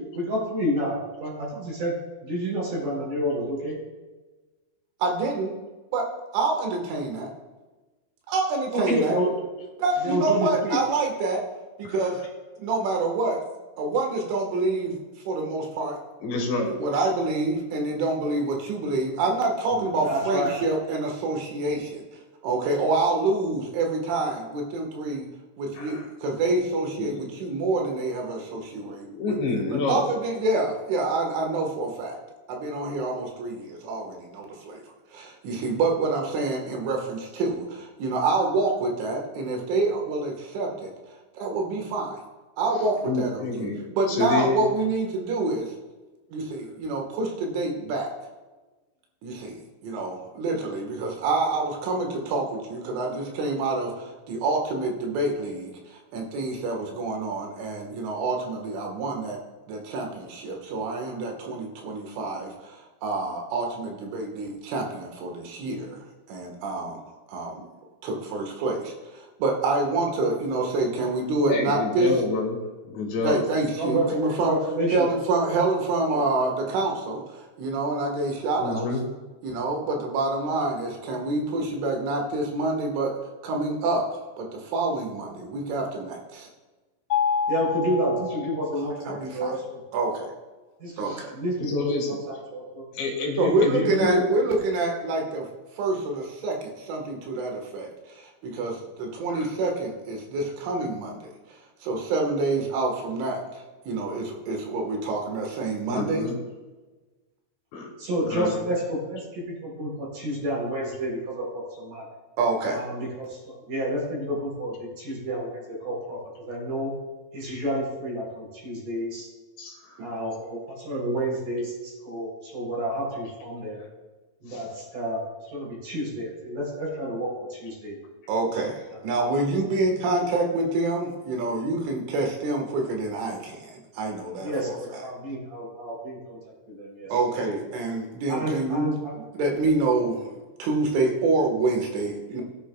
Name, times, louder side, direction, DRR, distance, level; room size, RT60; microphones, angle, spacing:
voice 1, 0.1-2.0 2.2-3.8 8.7-9.3 10.0-10.8 20.0-20.5 73.8-75.1 76.1-76.2 87.5-90.1 90.8-92.8 108.0-112.0 112.7-116.9 117.3-119.3 120.0-123.8 124.4-125.2 125.5-128.0 129.7-129.8 134.4-136.4 136.7-137.1 138.3-139.1, equal, 45° right, -4 dB, 5.1 m, -29 dB
voice 2, 5.0-5.5 5.9-6.1 6.3-7.3 8.3-9.2 9.8-11.5 11.8-12.2 12.6-13.4 13.8-14.9 15.3-16.0 16.8-22.0 22.4-25.3 25.6-32.2 32.5-34.8 35.1-40.9 41.4-42.2 42.6-43.7 44.0-45.7 46.3-48.1 49.2-59.4 59.7-67.6 68.0-72.1 73.2-74.6 74.9-78.9 79.4-83.1 83.4-86.5 89.0-89.5 89.9-90.3 91.0-91.3 93.4-95.5 95.7-106.3 112.4-112.8 120.0-120.1 128.3-135.0 137.1-138.9 139.3-140.3 140.6-142.4, right 3 dB, 85° right, 1 dB, 4.0 m, -27 dB
voice 3, 16.2-16.8 19.7-20.2 25.8-26.0 27.0-27.2 29.1-30.1 43.0-44.6 71.5-73.4 78.6-79.1 91.1-91.2 91.7-92.2 92.9-94.2 99.3-99.4 105.9-106.4 107.7-107.9 108.3-108.6 119.6-119.7 124.5-124.7, left 3 dB, 75° left, 0 dB, 4.0 m, -28 dB
Mallet percussion, 87.1-89.1, left 7 dB, 60° left, 2.2 m, -28 dB
17.0 x 10.0 x 2.4 m, 1.2 s
omnidirectional pair, 5.3 m